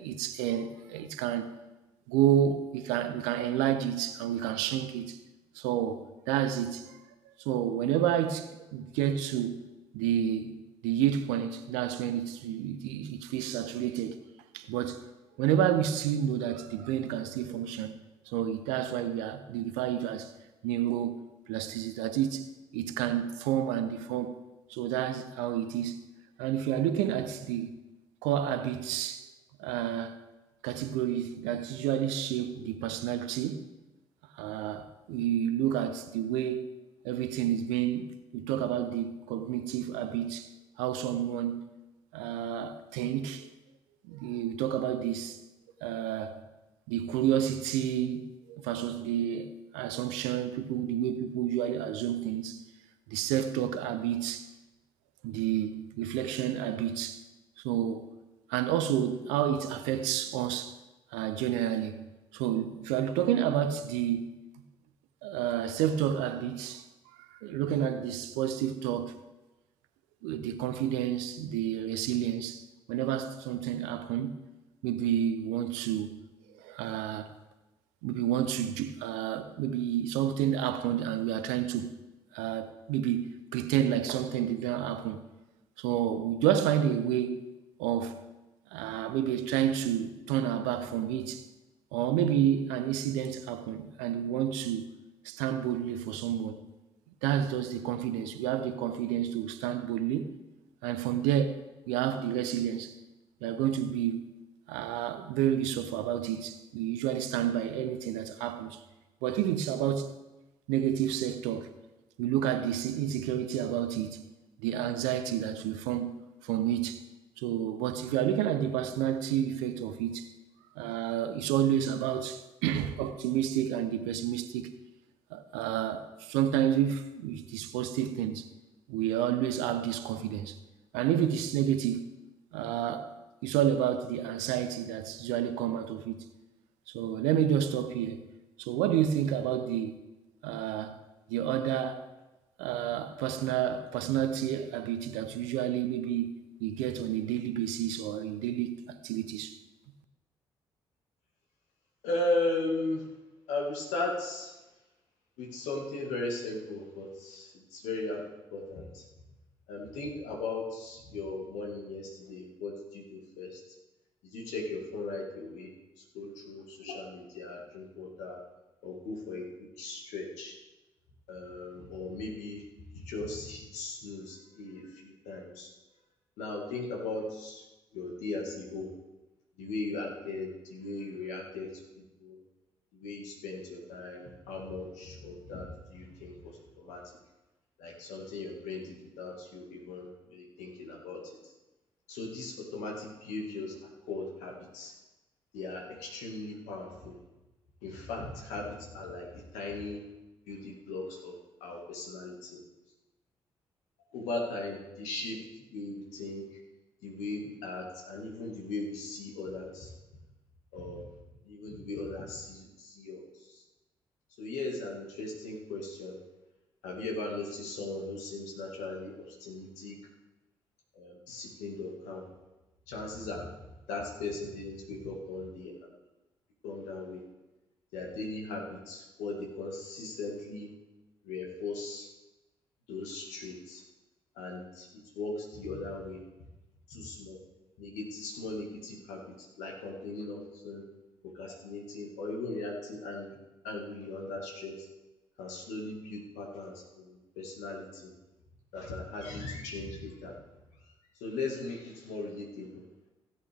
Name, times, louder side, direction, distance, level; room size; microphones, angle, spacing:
voice 1, 0.0-1.5 2.1-5.2 5.5-7.0 7.4-9.7 9.9-14.2 14.5-15.1 15.4-18.0 18.3-20.3 20.6-21.2 21.5-22.5 22.7-24.4 24.7-26.0 26.4-27.8 28.2-29.3 29.6-30.2 30.6-33.7 34.4-36.7 37.0-40.5 40.8-41.6 42.1-43.5 44.1-45.4 45.8-46.4 46.9-52.6 53.1-54.5 55.2-57.2 57.6-58.1 58.5-60.8 61.1-62.1 62.3-64.5 65.2-66.9 67.4-69.1 70.2-74.4 74.8-76.2 76.6-77.3 78.0-81.9 82.3-85.2 85.8-87.5 87.8-88.2 88.7-91.5 91.9-95.0 95.2-96.6 97.2-100.3 100.8-103.0 103.4-104.3 104.7-108.8 109.2-110.1 110.7-111.7 112.2-114.3 114.6-117.0 117.4-120.3 120.8-124.7 125.3-128.5 128.9-130.6 130.9-132.1 132.5-133.1 133.4-136.3 136.9-138.3 138.6-140.0 140.4-141.0 141.3-142.0 142.6-146.3 146.6-149.6, right 10 dB, 80° right, 0.7 m, -30 dB
voice 2, 152.0-153.1 153.5-154.5 155.4-158.2 158.5-159.0 159.7-163.6 164.3-165.7 166.0-168.4 168.8-169.4 169.8-170.6 171.3-172.6 172.9-175.7 176.4-177.6 177.9-178.9 179.6-181.8 182.2-182.4 182.9-187.0 187.8-191.5 192.1-194.9 195.5-197.2 197.8-200.0 200.5-202.6 204.1-205.4 205.7-206.6 207.0-209.9 210.7-211.0 211.4-213.6 214.4-216.2 216.8-220.0 220.9-222.2 222.9-223.5 223.9-225.9 226.6-227.2 227.9-230.7 231.2-232.1 232.9-233.8 234.4-236.2 236.9-237.4 237.8-240.8 241.3-243.4 243.6-244.9 245.4-248.1 248.7-250.4 251.2-252.8, left 2 dB, 75° left, 2.0 m, -38 dB
16.0 x 8.2 x 3.6 m
hypercardioid pair, 40°, 12 cm